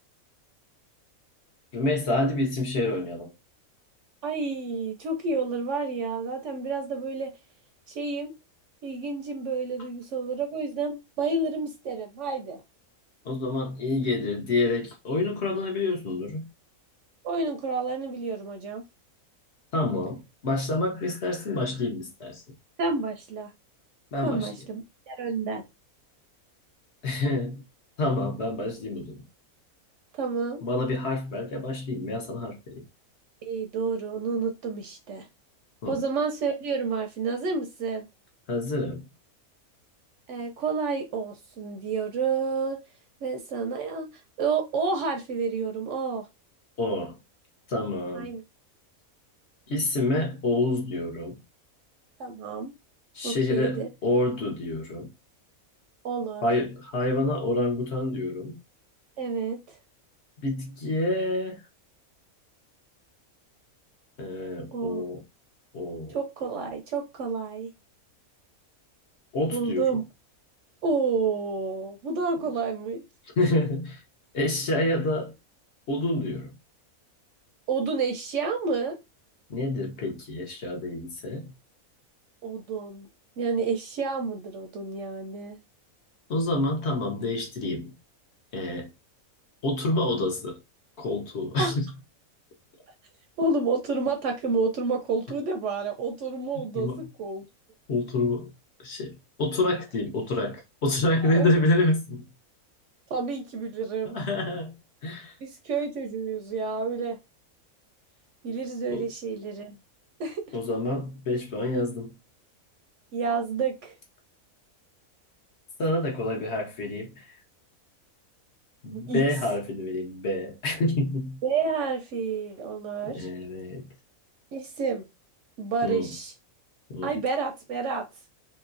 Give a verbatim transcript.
Rümeysa hadi bir isim şehir oynayalım. Ay çok iyi olur var ya. Zaten biraz da böyle şeyim, ilgincim böyle duygusal olarak. O yüzden bayılırım isterim. Haydi. O zaman iyi gelir diyerek oyunun kuralını biliyorsundur. Oyunun kurallarını biliyorum hocam. Tamam. Başlamak mı istersin, başlayayım mı istersin? Sen başla. Ben Sen başla. başlayayım. Gel önden. Tamam, ben başlayayım o zaman. Tamam. Bana bir harf ver ya başlayayım ya sana harf vereyim. İyi doğru onu unuttum işte. O Hı. zaman söylüyorum harfini. Hazır mısın? Hazırım. Ee, kolay olsun diyorum. Ve sana ya o, o harfi veriyorum. O. O. Tamam. Aynen. İsime Oğuz diyorum. Tamam. Şehire Okeydi. Ordu diyorum. Olur. Hay hayvana orangutan diyorum. Evet. Bitkiye e, O. o o Çok kolay. Çok kolay. ot diyorum. Buldum. Oo, bu daha kolaymış. Eşyaya da odun diyorum. Odun eşya mı? Nedir peki eşya değilse? Odun. Yani eşya mıdır odun yani? O zaman tamam değiştireyim. E, oturma odası. Koltuğu. Ah, oğlum oturma takımı, oturma koltuğu de bari. Oturma Oturma, odası koltuğu. oturma şey. Oturak değil, oturak. Oturak nedir bilir misin? Tabii ki bilirim. Biz köy çocuğuyuz ya öyle. Biliriz öyle O, şeyleri. o zaman beş puan yazdım. Yazdık. Sana da kolay bir harf vereyim. B X. harfini vereyim. B. B harfi olur. Evet. İsim. Hı, Barış. Ay hı. Berat, Berat.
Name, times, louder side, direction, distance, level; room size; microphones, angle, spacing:
voice 1, 1.7-3.3 13.2-16.4 19.7-22.4 24.1-24.5 27.0-27.6 28.0-29.2 30.6-32.8 35.8-36.0 38.5-39.0 46.8-47.2 47.7-48.3 49.7-51.4 53.1-55.1 56.4-58.6 60.4-61.6 64.2-65.2 65.7-66.2 69.3-69.8 73.4-74.0 74.3-75.3 75.9-76.5 79.5-81.5 86.3-87.9 88.5-88.9 89.6-90.6 91.0-91.8 96.7-97.0 97.9-98.5 98.8-99.1 99.4-102.2 104.0-104.7 105.0-105.3 108.9-109.0 110.5-112.1 115.8-117.4 118.8-121.4 123.0-123.8 125.8-126.1 126.9-127.1, left 2 dB, 55° left, 1.0 m, -27 dB
voice 2, 4.2-7.3 7.9-8.3 8.8-12.6 17.2-18.8 22.8-23.5 24.2-24.8 25.1-25.6 30.2-30.6 33.4-35.3 35.9-38.1 40.3-42.8 43.2-44.1 44.4-46.3 48.2-48.4 52.2-52.7 53.2-53.9 56.0-56.5 59.2-59.8 64.7-65.1 66.1-67.7 69.5-70.0 70.8-73.0 77.7-79.0 82.4-83.1 83.4-85.6 91.6-91.8 93.4-97.5 101.2-101.5 103.1-104.2 105.4-107.2 108.4-109.8 110.2-110.6 113.1-113.9 118.9-119.2 121.4-123.3 124.5-125.0 125.6-126.3 127.0-128.1, right 4 dB, 65° right, 0.8 m, -29 dB
3.0 x 2.8 x 2.4 m
omnidirectional pair, 1.5 m